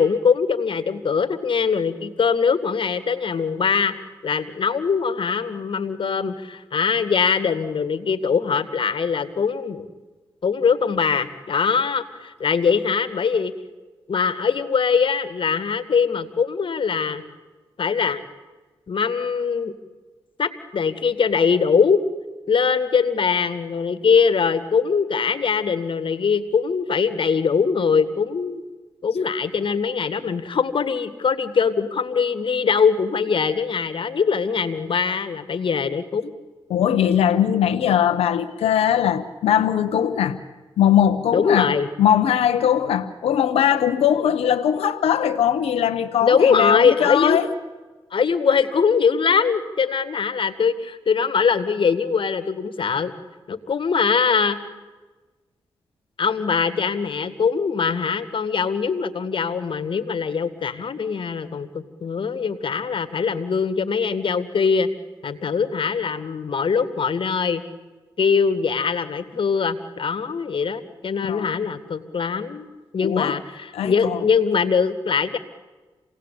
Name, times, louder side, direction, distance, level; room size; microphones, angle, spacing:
voice 1, 0.0-3.9 4.2-9.9 10.4-13.5 14.1-17.2 17.8-18.2 18.9-19.7 20.4-22.0 22.5-28.6 29.0-36.3 41.3-41.9 46.2-47.4 48.1-53.1 53.5-54.6 56.2-64.9 65.2-67.6 68.2-72.7 72.9-75.4, left 6 dB, 60° left, 1.9 m, -22 dB
voice 2, 36.7-40.4 40.8-41.7 42.0-47.5 71.2-71.5 73.0-73.4 73.7-74.2, left 9 dB, 80° left, 0.9 m, -20 dB
27.5 x 18.5 x 8.4 m
supercardioid pair, 45°, 10 cm